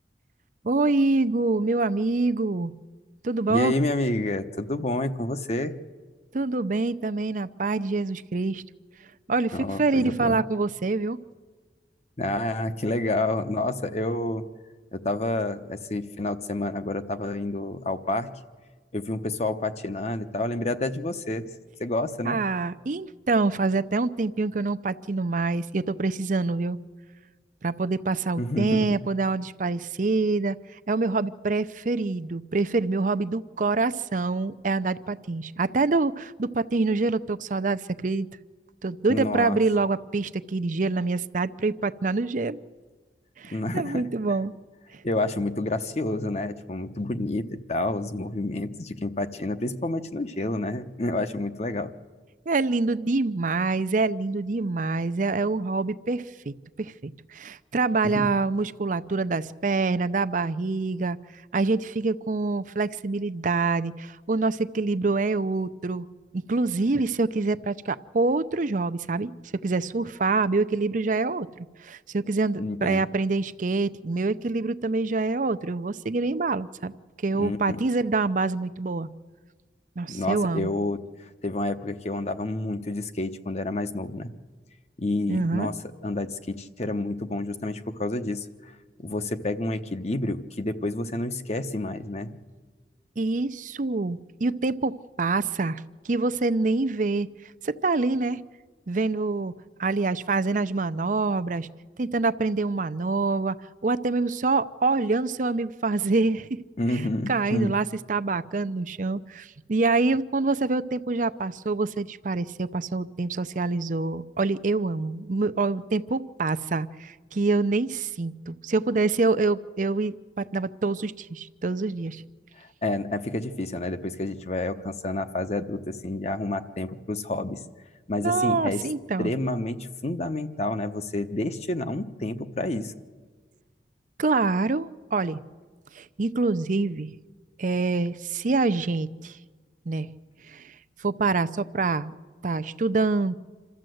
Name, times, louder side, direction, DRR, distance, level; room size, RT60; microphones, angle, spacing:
voice 1, 0.6-2.7 3.2-3.7 6.3-8.6 9.3-11.2 22.2-26.8 27.6-30.6 30.9-38.3 38.8-42.6 43.4-44.5 52.5-61.2 61.5-66.1 66.3-69.3 69.6-76.9 77.2-79.1 80.0-80.7 85.3-85.7 93.2-97.3 97.6-98.4 98.9-99.5 99.8-101.7 102.0-103.6 103.8-106.5 106.9-107.0 107.3-122.2 128.2-129.3 134.2-135.4 135.9-137.1 137.6-139.3 139.9-140.1 140.5-140.7 141.0-142.1 142.4-143.4, right 3 dB, 45° right, 14 dB, 0.6 m, -26 dB
voice 2, 3.5-5.7 9.5-10.4 12.2-14.4 14.9-18.3 18.9-21.5 21.8-22.4 28.4-28.9 39.1-39.6 43.5-44.0 45.0-51.9 58.0-58.3 72.6-73.1 77.4-77.8 80.1-81.0 81.4-84.3 85.0-85.8 86.0-88.4 89.0-92.4 106.8-107.7 122.6-127.6 128.1-128.8 129.2-132.9, left 2 dB, 40° left, 9 dB, 0.9 m, -29 dB
27.0 x 13.5 x 7.8 m, 1.4 s
head